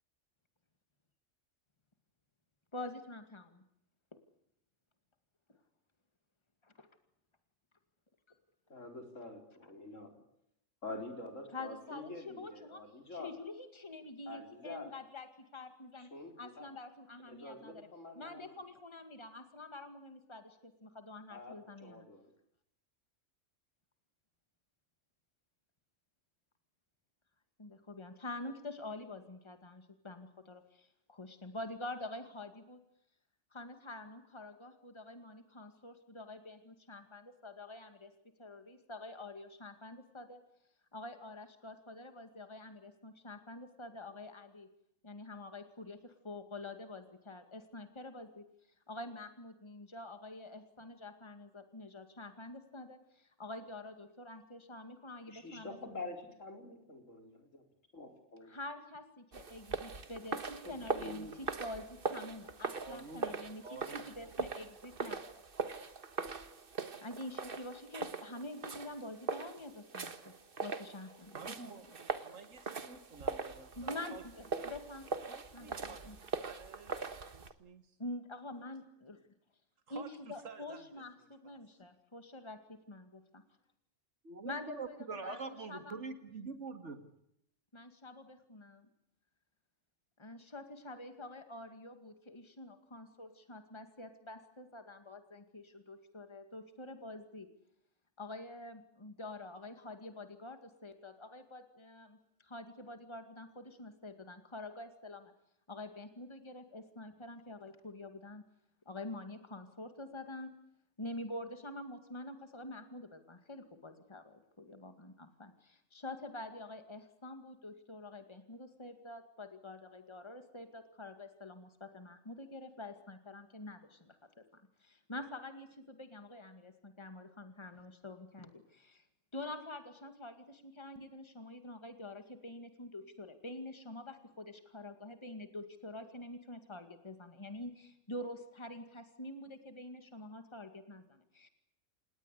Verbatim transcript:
بازیتونم تمومه. فردا سرت مینا عادی داداش فردا سرت چیه بابا؟ شما چجوری هیچی نمیگی؟ یکی انقدر رکی حرف میزنه اصلا براتون اهمیت نداره. من, من دکو میخونم میرم، اصلا برام مهم نیست بعدش کسی میخواد دو من حرف بزنه یا نه. دکو بیام. ترنم که داشت عالی بازی میکرد، دانشجو بنده خدا رو کشتیم. بادیگارد آقای هادی بود، خانم ترنم کاراگاه بود، آقای مانی کانسورس بود، آقای بهنود شهروند ساده، آقای امیر اسپی تروریست، آقای آریو شهروند ساده، آقای آرش گادفادر بازی، آقای امیر اسنوک شهروند ساده، آقای علی یعنی هم آقای پوریا که فوق‌العاده بازی کرد اسنایپر بازی، آقای محمود نینجا، آقای احسان جعفر نژاد شهروند ساده، آقای دارا دکتر اکترش هم میخونم اگه بتونم. شش تا برای چی تموم می‌کنی بازی رو؟ هر کسی که اگزییت بده تو سناریوی میتیک بازی تمومه. اصلا سناریوی میتیک چیزی به اسم اگزییت نداره. اگه این شکلی باشه که همه اگزییت میدن بازی در میاد اصلا. واسه شهر من یه چیزی میخونم من بفهم آقا من این چیزا فوش محسوب نمیشه. فوش رکیک من لطفا. من دکو بگم من شبو بخونم. شات شب یک آقای آریو بود که ایشونو کانسورت شات وصیت بسته زدن با آدز اینکه ایشون دکتره. دکتر بازی آقای دارا آقای هادی بادیگارد رو سیو داد. آقای باد... هادی که بادیگارد بودن خودشون رو سیو دادن. کاراگاه استلام آقای بهنود رو گرفت. اسنایپر هم که آقای پوریا بودن آقای مانی کانسورت رو زدن. نمی بردش هم من مطمئنم خواست آقای محمود رو بزن. خیلی خوب بازی کرد آقای پوریا واقعا آفر. شات بعدی آقای احسان بود. دکتر آقای بهنود رو سیو داد. بادیگارد آقای دارا رو سیو داد. کاراگاه استلام مثبت محمود رو گرفت و اسنایپر هم که نداشتیم بخواد بزنه. من فقط یه چیزو بگم آقای امیر اسنوک در مورد خانم ترنم اشتباه می‌کردی. دو نفر داشتن تارگتش میکردن، یه دونه شما یه دونه آقای دارا که بینتون دکتره. بین شما وقتی خودش کاراگاهه بین دکترا که نمیتونه تارگت بزنه. یعنی این درست ترین تصمیم بوده که بین شماها تارگت نزنه.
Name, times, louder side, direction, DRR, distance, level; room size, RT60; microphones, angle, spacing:
voice 1, 2.7-3.6 4.1-4.2 6.6-6.9 11.5-12.8 13.1-16.1 16.4-17.9 18.1-22.1 27.6-32.8 33.5-38.1 38.4-40.4 40.9-44.7 45.0-48.4 48.9-55.8 58.4-65.3 67.0-70.3 70.6-71.9 73.8-75.1 75.5-76.2 78.0-79.2 79.9-83.4 84.4-85.4 85.7-86.0 87.7-88.9 90.2-97.5 98.2-105.3 105.7-108.4 108.9-110.6 111.0-124.2 124.5-129.0 129.3-141.5, left 2 dB, 20° left, 7 dB, 2.2 m, -47 dB
voice 2, 8.7-10.2 10.8-13.3 14.3-14.9 15.9-16.7 17.3-18.6 21.3-22.3 55.3-57.6 57.9-58.5 60.6-61.3, left 2 dB, 80° left, 4 dB, 4.7 m, -47 dB
sound 1, 59.3-77.5, right 4 dB, 45° right, 1.5 m, -41 dB
voice 3, 62.7-64.3 84.2-87.1, right 4 dB, 65° right, 8 dB, 2.2 m, -44 dB
voice 4, 71.3-74.2 74.6-74.7 75.3-76.0 76.4-77.0 77.3-77.8 79.9-80.1 80.4-80.8 81.4-81.6, right 5 dB, 90° right, 9 dB, 1.9 m, -52 dB
28.0 x 19.5 x 8.3 m, 0.75 s
omnidirectional pair, 1.3 m